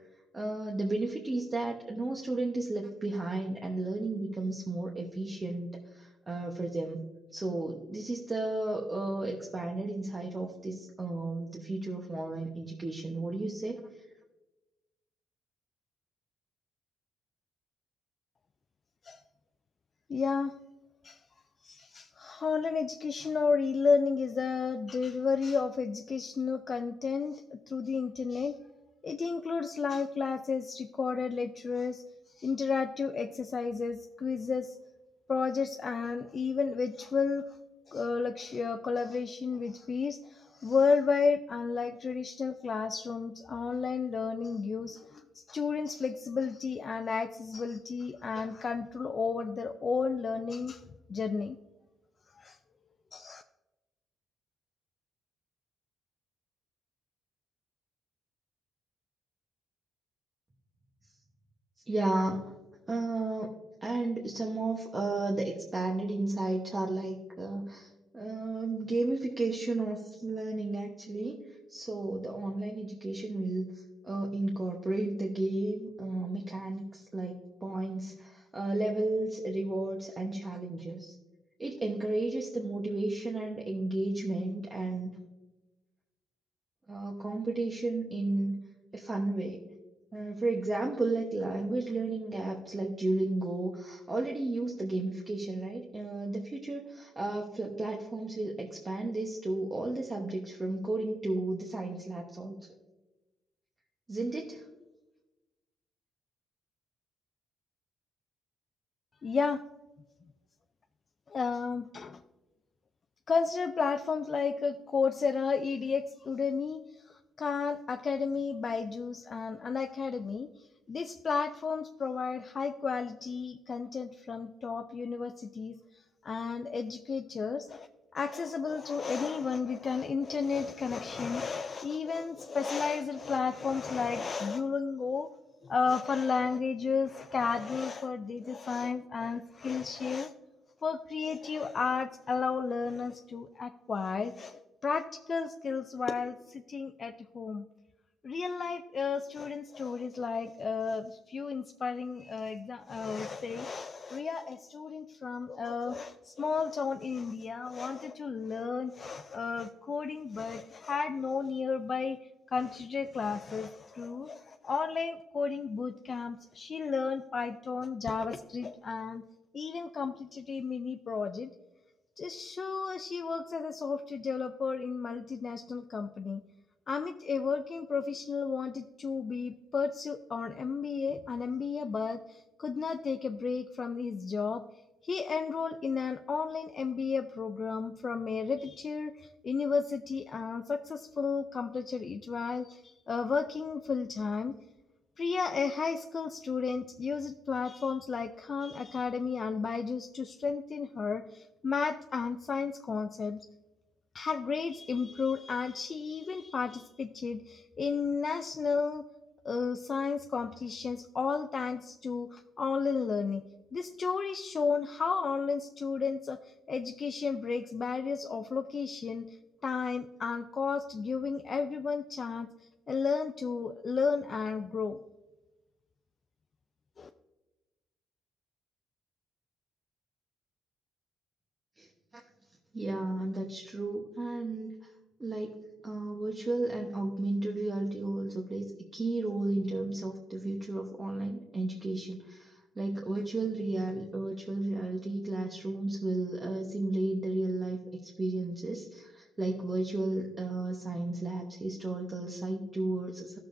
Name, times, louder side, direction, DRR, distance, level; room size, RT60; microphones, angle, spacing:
voice 1, 0.3-7.0 7.3-13.8 61.9-62.5 62.9-63.5 63.8-71.4 71.7-81.2 81.6-85.1 86.9-88.6 88.9-89.7 90.1-102.7 104.1-104.6 231.8-231.9 232.7-234.9 235.2-238.6 238.9-253.4, right 2 dB, 25° right, 0 dB, 1.0 m, -33 dB
voice 2, 20.1-20.5 21.0-21.2 21.6-28.6 29.0-32.0 32.4-34.8 35.3-37.4 37.9-50.8 51.1-51.6 52.4-52.6 53.1-53.4 109.2-109.6 111.3-112.2 113.3-120.5 120.9-125.8 126.2-135.3 135.6-140.3 140.8-147.6 148.2-169.2 169.5-171.5 172.2-176.4 176.9-184.6 185.0-194.5 195.2-203.5 204.1-209.1 209.4-213.4 213.7-219.4 219.6-222.5 222.9-225.0 227.0-227.1, left 5 dB, 45° left, 6 dB, 0.4 m, -33 dB
14.0 x 6.7 x 2.6 m, 1.1 s
cardioid pair, 90°, 0 cm